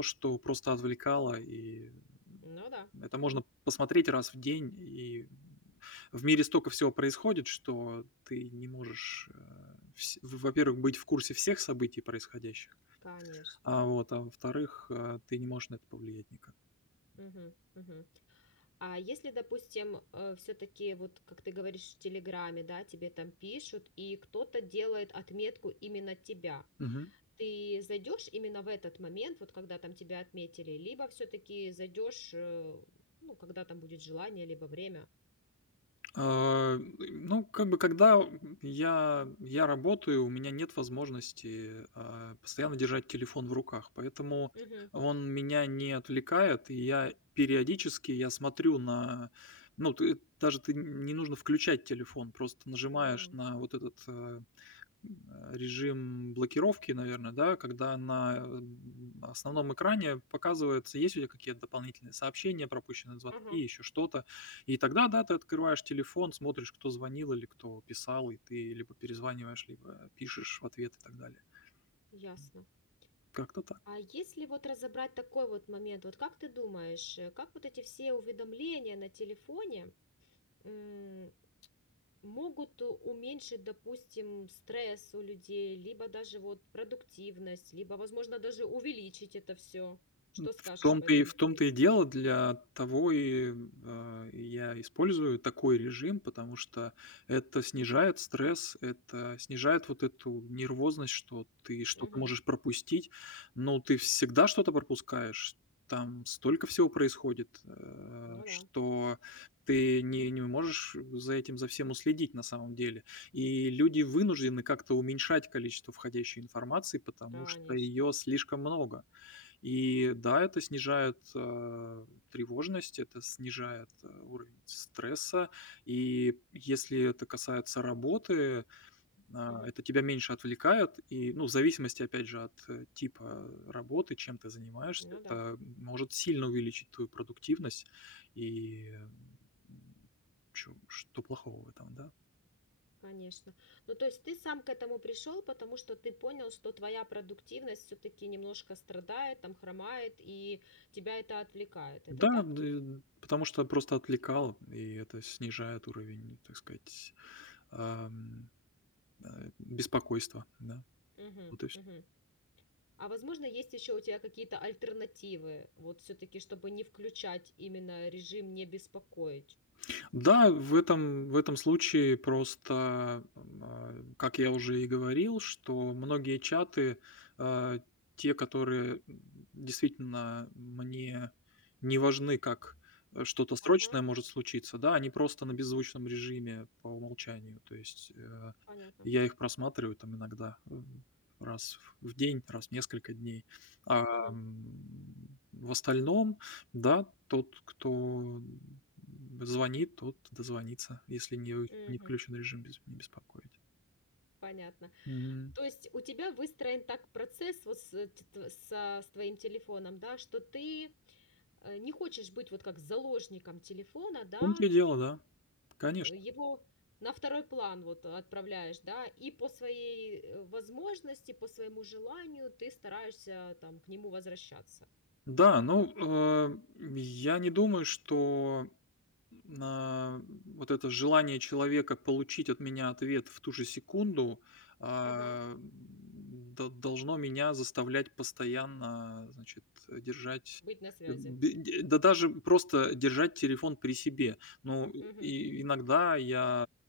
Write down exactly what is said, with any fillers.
что просто отвлекало, и Ну да. это можно посмотреть раз в день. И в мире столько всего происходит, что ты не можешь, э, вс во-первых, быть в курсе всех событий происходящих, Конечно. а вот, а во-вторых, э, ты не можешь на это повлиять никак. Мгм, мгм. А если, допустим, все-таки, вот как ты говоришь, в Телеграме, да, тебе там пишут, и кто-то делает отметку именно тебя, Мгм. ты зайдешь именно в этот момент, вот когда там тебя отметили, либо все-таки зайдешь, э, ну, когда там будет желание, либо время? А, ну, как бы, когда я я работаю, у меня нет возможности, а, постоянно держать телефон в руках, поэтому Мгм. он меня не отвлекает, и я периодически я смотрю на ну, ты даже ты н не нужно включать телефон, просто нажимаешь А, на вот этот, э, э, режим блокировки, наверное, да, когда на, м, основном экране показывается, есть у тебя какие-то дополнительные сообщения, пропущенные звонки, Ага. еще что-то. И тогда, да, ты открываешь телефон, смотришь, кто звонил или кто писал, и ты либо перезваниваешь, либо пишешь в ответ и так далее. Ясно. Как-то так. А если вот разобрать такой вот момент, вот как ты думаешь, э, как вот эти все уведомления на телефоне м, могут у- уменьшить, допустим, стресс у людей, либо даже вот продуктивность, либо, возможно, даже увеличить это все? М, Что в скажешь по том-то и в этому том-то и поводу? дело, для того и, а, я использую такой режим, потому что это снижает стресс, это снижает вот эту нервозность, что ты что-то Мгм. можешь пропустить. Но ты всегда что-то пропускаешь. Там столько всего происходит, э, Ну да. что ты не не можешь за этим, за всем уследить на самом деле. И люди вынуждены как-то уменьшать количество входящей информации, потому что Конечно. ее слишком много. И да, это снижает, а, тревожность, это снижает, а, уровень стресса. И если это касается работы, а, Мгм. это тебя меньше отвлекает. И, ну, в зависимости, опять же, от, э, типа работы, чем ты занимаешься, Ну да. это может сильно увеличить твою продуктивность. И, м, чё что плохого в этом, да? Конечно. Ну, то есть ты сам к этому пришел, потому что ты понял, что твоя продуктивность все-таки немножко страдает, там хромает, и тебя это отвлекает. Это Да, так? д потому что просто отвлекал, и это снижает уровень, так сказать, ам, э, беспокойства, да. Мгм, Вот и всё. мгм. А возможно, есть еще у тебя какие-то альтернативы, вот все-таки, чтобы не включать именно режим не беспокоить? Да, в этом в этом случае просто, а, как я уже и говорил, что многие чаты, а, те, которые, м, действительно мне не важны, как, э, что-то Ага, срочное может случиться, да, они просто на беззвучном режиме по умолчанию. То есть, э, понятно. я их просматриваю там иногда, м, раз в день, раз в несколько дней. Мгм. Ам, в остальном, да, тот, кто звонит, тот дозвонится, если не в не Мгм. включен режим без "не беспокоить". Понятно. Мгм. То есть у тебя выстроен так процесс вот с, т- т- со- с твоим телефоном, да, что ты э, не хочешь быть вот как заложником телефона, В том-то да, и дело, да. э, Конечно. его на второй план вот отправляешь, да, и по своей э, возможности, по своему желанию ты стараешься там к нему возвращаться. Да, ну, э, я не думаю, что на вот это желание человека получить от меня ответ в ту же секунду, Мгм. а, до должно меня заставлять постоянно, значит, держать, Быть на э, связи. б д да даже просто держать телефон при себе. Ну, Мгм. и иногда я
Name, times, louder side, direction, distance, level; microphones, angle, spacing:
voice 1, 0.0-2.0 2.3-2.4 2.9-5.6 5.8-12.7 13.7-16.2 26.8-27.1 36.1-44.5 44.9-71.4 72.4-72.5 73.3-73.8 90.4-90.5 90.8-105.5 105.9-128.9 129.3-135.0 135.3-139.3 139.7-139.9 140.5-141.0 141.3-142.1 152.1-153.0 153.3-158.5 159.2-160.8 161.6-161.8 169.8-177.8 178.2-181.3 181.8-182.7 183.1-188.5 189.0-191.0 191.4-193.4 193.9-197.5 197.8-198.8 199.1-203.1 205.1-205.5 214.4-215.2 215.8-216.1 225.3-228.7 229.3-239.5 239.9-240.6 241.1-246.7, left 3 dB, 60° left, 2.6 m, -33 dB
voice 2, 2.4-2.9 13.0-13.7 17.2-27.1 27.4-32.8 33.2-35.1 44.5-44.9 52.9-53.4 63.3-63.6 72.1-72.7 73.9-79.9 80.6-81.3 82.2-90.0 90.4-91.6 102.0-102.3 108.3-108.7 117.3-118.0 129.5-129.7 135.0-135.4 143.0-152.4 161.2-162.0 163.0-169.4 183.6-184.0 188.7-189.1 194.1-194.4 201.7-202.1 204.4-211.3 211.6-214.6 216.0-216.7 217.0-224.8 235.0-235.4 240.6-241.4 245.0-245.3, left 3 dB, 80° left, 4.4 m, -42 dB
head